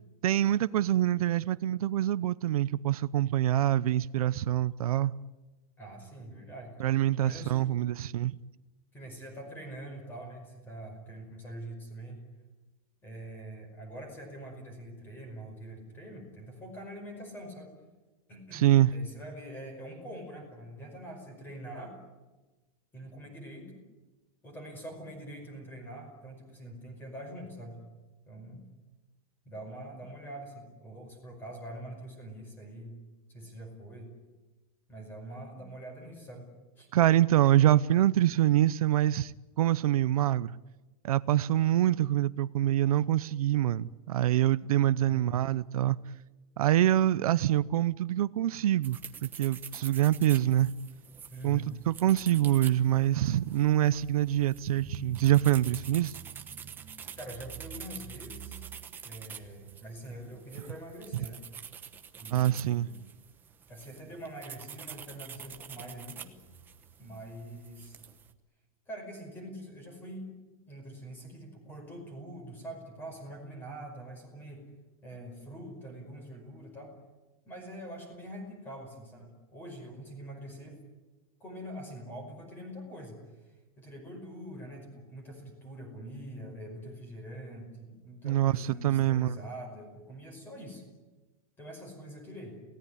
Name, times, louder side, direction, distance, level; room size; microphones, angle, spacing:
voice 1, 0.2-5.1 6.8-8.4 18.5-18.9 36.9-39.3 39.6-40.6 41.0-46.0 46.6-50.7 51.4-56.1 62.3-62.9 88.2-89.3, right 13 dB, 80° right, 0.7 m, -25 dB
voice 2, 5.8-6.9 7.2-7.8 8.9-12.2 13.0-17.7 18.3-22.0 22.9-23.8 24.4-27.8 28.3-28.6 29.5-33.0 33.3-34.1 34.9-36.5 36.8-36.9 45.1-45.5 51.3-51.7 57.2-58.6 59.0-61.4 62.2-63.0 63.7-66.3 67.0-68.0 68.9-70.3 70.7-74.6 75.0-77.0 77.5-80.8 81.4-90.8 91.6-92.6, right 1 dB, 10° left, 5.3 m, -44 dB
sound 1, 48.8-68.3, right 7 dB, 10° right, 1.0 m, -46 dB
28.5 x 17.5 x 10.0 m
supercardioid pair, 175°, 18 cm